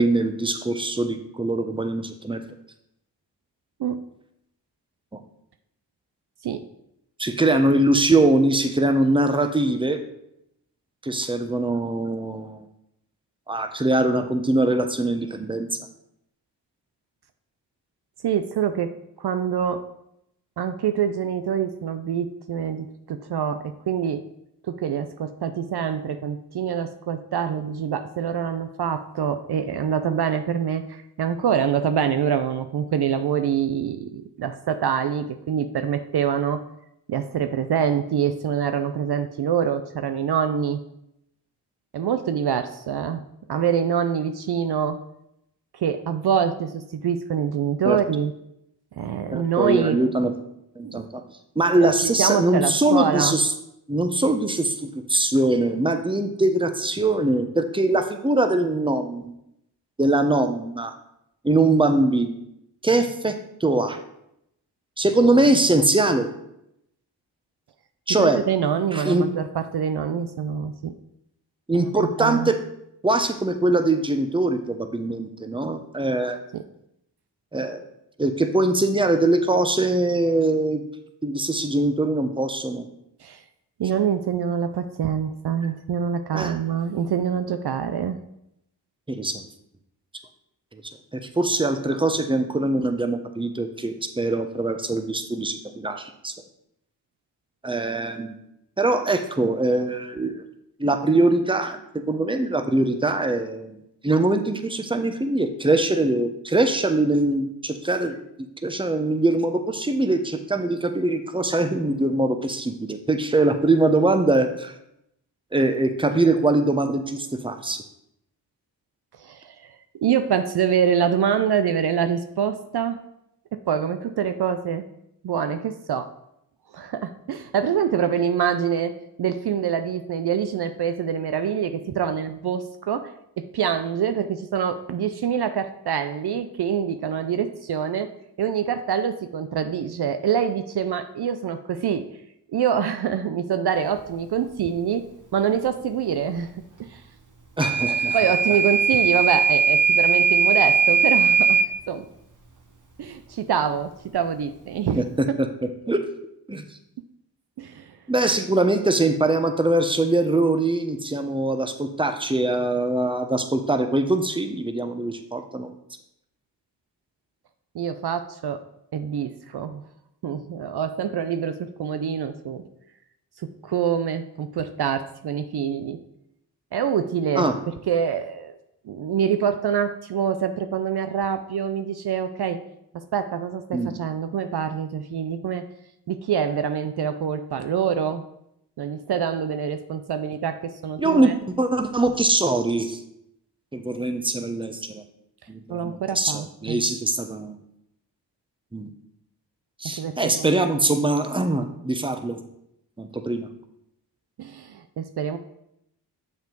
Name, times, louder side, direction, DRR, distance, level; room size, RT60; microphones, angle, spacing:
voice 1, 0.0-2.4 5.1-5.2 7.2-10.0 11.0-12.7 13.5-15.9 47.8-48.0 49.3-50.3 50.7-51.2 51.6-53.5 53.9-59.3 60.0-60.9 61.4-62.4 62.8-64.0 65.0-66.3 68.1-68.4 68.9-69.3 71.7-72.6 73.0-76.4 77.5-77.8 78.2-80.8 81.2-82.9 86.3-86.6 89.1-89.4 90.7-90.8 91.1-96.3 97.6-98.4 98.8-100.4 100.8-108.2 108.6-114.7 115.5-117.8 147.6-148.2 155.0-156.0 156.5-156.6 158.1-165.7 177.4-177.6 183.7-184.0 191.0-193.0 193.7-195.0 195.5-197.6 198.7-198.9 199.8-202.4 203.0-203.5, right 2 dB, 10° right, 7 dB, 0.9 m, -22 dB
voice 2, 18.2-18.9 19.2-19.8 20.6-24.2 24.7-36.6 37.1-40.8 41.9-43.2 43.5-45.0 45.7-48.3 49.0-50.0 50.8-51.0 51.8-53.4 68.2-70.9 71.7-72.5 76.5-76.6 83.2-83.4 83.8-88.2 119.2-123.0 123.5-124.8 125.2-126.1 126.7-128.9 129.2-133.1 133.4-138.1 138.4-142.0 142.5-145.1 145.3-146.5 146.8-147.0 148.1-151.6 151.9-152.1 153.0-155.1 157.6-158.0 167.7-168.6 168.9-169.8 170.2-172.6 173.6-176.0 176.7-177.5 177.9-178.5 178.9-182.6 183.1-185.6 186.1-188.2 188.8-191.3 195.7-196.8 200.0-200.5 204.4-205.4, right 8 dB, 60° right, 9 dB, 0.6 m, -25 dB
Microwave oven / Alarm, 147.6-151.7, right 6 dB, 40° right, 1.3 m, -19 dB
6.9 x 5.4 x 3.9 m, 0.78 s
cardioid pair, 45°, 44 cm